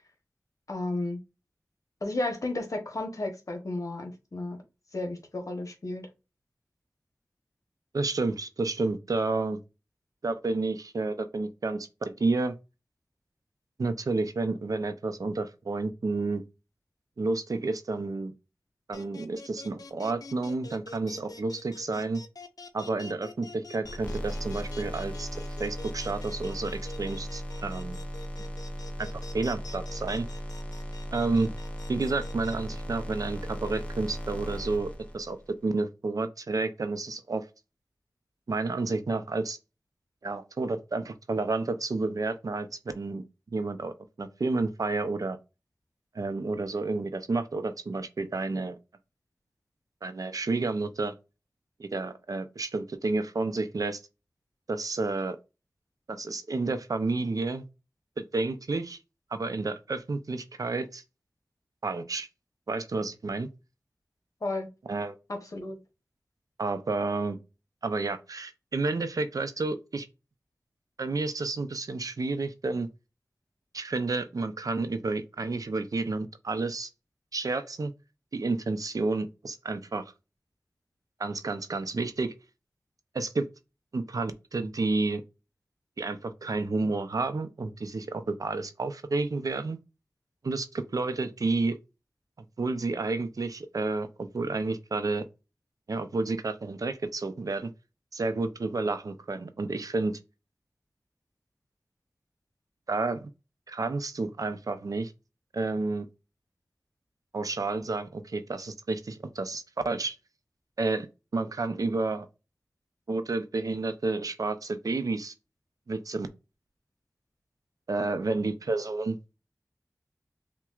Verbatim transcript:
Ähm, also ja, ich denke, dass der Kontext bei Humor einfach eine sehr wichtige Rolle spielt. Das stimmt, das stimmt. Da, da bin ich, äh, da bin ich ganz bei dir. Natürlich, wenn, wenn etwas unter Freunden lustig ist, dann, dann ist es in Ordnung, dann kann es auch lustig sein. Aber in der Öffentlichkeit könnte das zum Beispiel als Facebook-Status oder so extremst ähm, einfach fehl am Platz sein. Ähm, wie gesagt, meiner Ansicht nach, wenn ein Kabarettkünstler oder so etwas auf der Bühne vorträgt, dann ist es oft meiner Ansicht nach als ja, to- einfach toleranter zu bewerten, als wenn jemand au- auf einer Firmenfeier oder, ähm, oder so irgendwie das macht. Oder zum Beispiel deine, deine Schwiegermutter, die da äh, bestimmte Dinge von sich lässt. Das, äh, das ist in der Familie bedenklich, aber in der Öffentlichkeit falsch. Weißt du, was ich meine? Voll, Äh, absolut. aber, aber ja, im Endeffekt, weißt du, ich, bei mir ist das ein bisschen schwierig, denn ich finde, man kann über, eigentlich über jeden und alles scherzen. Die Intention ist einfach ganz, ganz, ganz wichtig. Es gibt ein paar Leute, die, die einfach keinen Humor haben und die sich auch über alles aufregen werden. Und es gibt Leute, die, obwohl sie eigentlich, äh, obwohl eigentlich gerade, ja, obwohl sie gerade in den Dreck gezogen werden, sehr gut drüber lachen können. Und ich finde, da kannst du einfach nicht ähm, pauschal sagen, okay, das ist richtig und das ist falsch. Äh, man kann über rote, behinderte, schwarze Babys Witze, äh, wenn die Person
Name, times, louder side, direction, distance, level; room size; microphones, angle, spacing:
voice 1, 0.7-1.2 2.0-4.6 4.9-6.1 64.4-64.7 65.3-65.8, left 2 dB, 60° left, 1.0 m, -33 dB
voice 2, 7.9-9.6 10.2-12.5 13.8-16.4 17.2-18.3 18.9-22.2 22.7-25.3 25.6-28.0 28.4-28.5 29.0-30.3 31.1-31.5 31.9-34.9 35.1-35.4 35.6-37.5 38.5-39.6 40.2-43.2 43.5-45.4 46.1-48.8 50.0-51.1 51.8-54.0 54.7-55.4 56.1-57.6 58.2-59.0 59.3-61.0 61.8-62.3 62.7-63.5 64.9-65.2 66.6-67.4 67.8-70.1 71.0-72.9 73.7-76.9 77.3-77.9 78.3-80.1 81.2-82.3 83.1-83.5 83.9-85.2 86.0-89.8 90.4-91.8 92.6-95.2 95.9-97.7 98.1-100.2 102.9-103.3 103.7-105.1 105.5-106.1 107.3-110.2 110.8-111.1 111.3-112.3 113.1-115.3 115.9-116.3 117.9-119.2, right 3 dB, 70° right, 0.6 m, -30 dB
sound 1, 18.9-32.5, left 3 dB, 80° left, 0.4 m, -46 dB
sound 2, 23.8-35.5, equal, 20° left, 0.6 m, -37 dB
5.9 x 2.2 x 2.4 m
wide cardioid pair, 60°, 6 cm